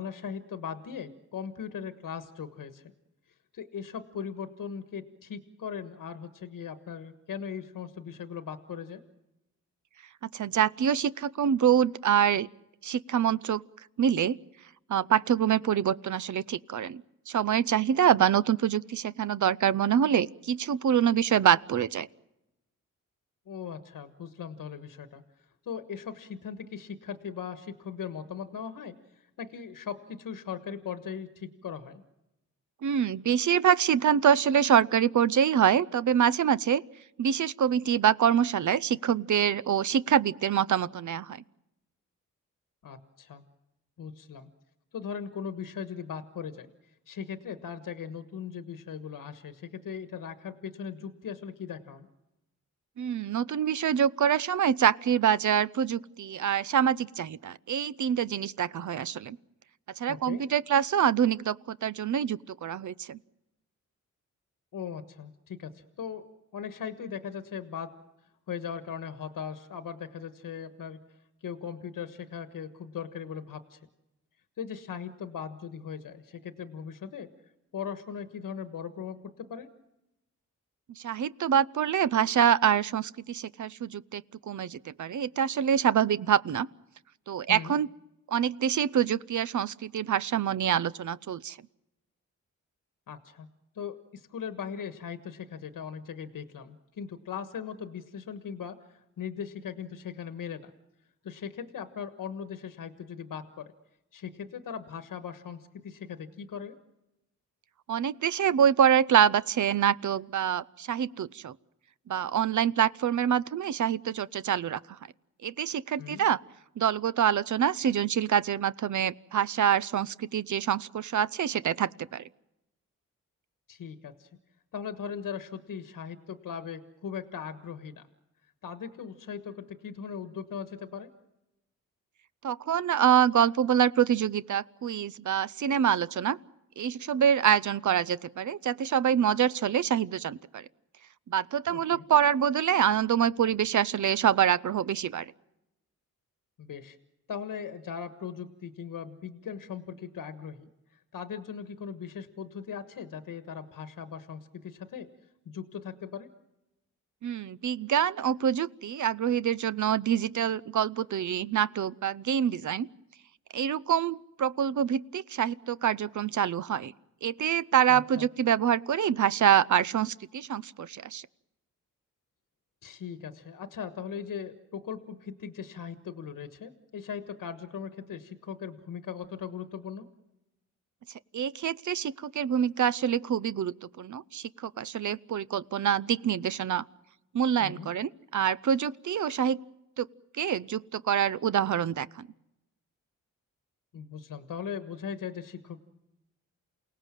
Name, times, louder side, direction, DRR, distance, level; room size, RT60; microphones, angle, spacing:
voice 1, 0.0-2.8 3.5-9.0 18.1-18.3 23.5-25.2 25.6-32.0 42.8-43.4 44.0-44.5 44.9-46.7 47.1-52.1 60.1-60.5 64.7-66.2 66.5-67.9 68.5-71.0 71.4-73.8 74.6-77.3 77.7-79.7 87.5-87.8 93.1-93.5 93.7-98.8 99.2-100.7 101.2-103.7 104.1-106.8 116.0-116.2 123.7-124.3 124.7-128.1 128.6-131.1 141.7-142.0 146.6-147.0 147.3-155.1 155.4-156.3 167.9-168.2 172.8-180.1 187.6-187.9 193.9-195.8, left 7 dB, 80° left, 9 dB, 1.4 m, -39 dB
voice 2, 10.3-12.5 12.8-13.6 14.0-14.4 14.9-17.0 17.3-22.1 32.8-36.8 37.2-41.4 53.0-59.4 60.0-63.2 81.0-86.7 87.3-87.9 88.3-91.6 107.9-111.5 112.1-114.8 115.4-116.4 116.8-122.2 132.4-136.4 136.8-140.6 141.3-145.3 157.2-162.9 163.5-166.9 167.2-171.2 181.3-186.8 187.3-189.6 190.0-190.1 190.4-192.3, right 9 dB, 65° right, 17 dB, 0.8 m, -25 dB
28.5 x 18.0 x 7.5 m, 0.91 s
cardioid pair, 65°, 33 cm